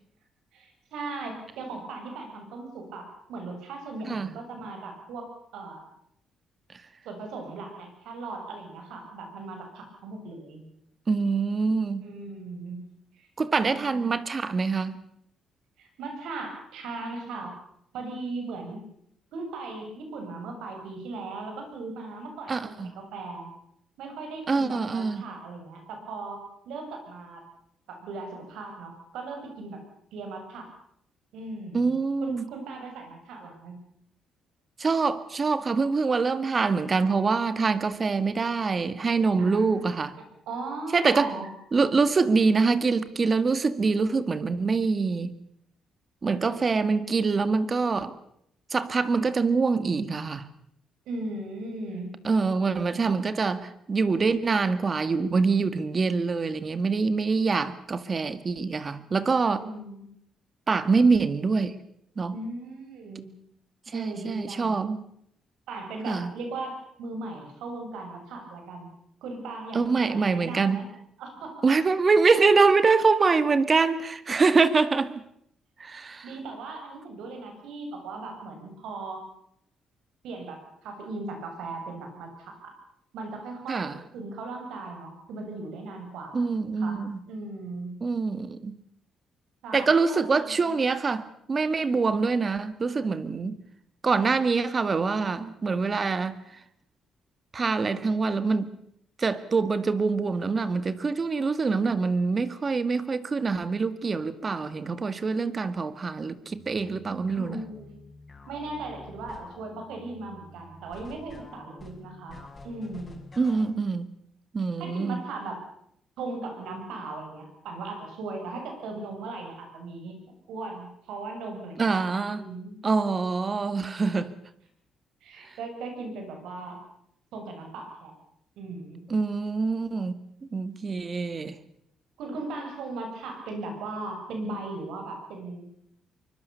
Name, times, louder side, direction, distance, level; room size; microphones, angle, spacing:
voice 1, 0.5-5.8 7.0-10.6 12.0-12.8 13.2-13.3 13.7-14.1 15.8-17.5 17.9-18.8 19.3-23.5 24.0-27.4 27.9-29.8 30.1-30.7 31.3-31.9 32.2-33.8 39.4-39.9 40.2-41.5 51.1-52.1 59.6-60.1 62.3-63.3 63.9-64.8 65.7-68.9 69.2-70.8 71.2-71.6 76.2-79.2 80.2-82.5 83.1-87.9 89.6-90.7 107.4-108.0 108.5-112.4 112.6-113.2 114.8-115.6 116.2-120.2 120.5-122.8 125.2-126.8 127.3-128.1 128.6-129.0 132.2-135.7, right 3 dB, 85° right, 7.7 m, -38 dB
voice 2, 11.1-12.1 13.4-15.0 22.5-22.9 24.5-25.2 31.7-32.4 34.8-40.2 40.9-41.3 41.7-45.4 46.2-48.1 48.7-50.5 52.2-59.7 60.7-61.8 62.2-62.3 63.9-65.1 66.1-66.3 69.7-70.9 71.6-75.2 75.8-76.3 83.7-84.0 86.3-87.2 88.0-88.8 89.7-93.6 94.0-96.4 97.5-98.8 99.2-107.6 113.4-114.1 114.5-115.2 121.8-122.4 122.8-124.3 129.1-130.2 130.5-131.6, right 4 dB, 35° right, 1.9 m, -25 dB
sound 1, 106.5-113.7, left 2 dB, 30° left, 5.8 m, -48 dB
24.0 x 22.0 x 7.0 m
cardioid pair, 90°, 0 cm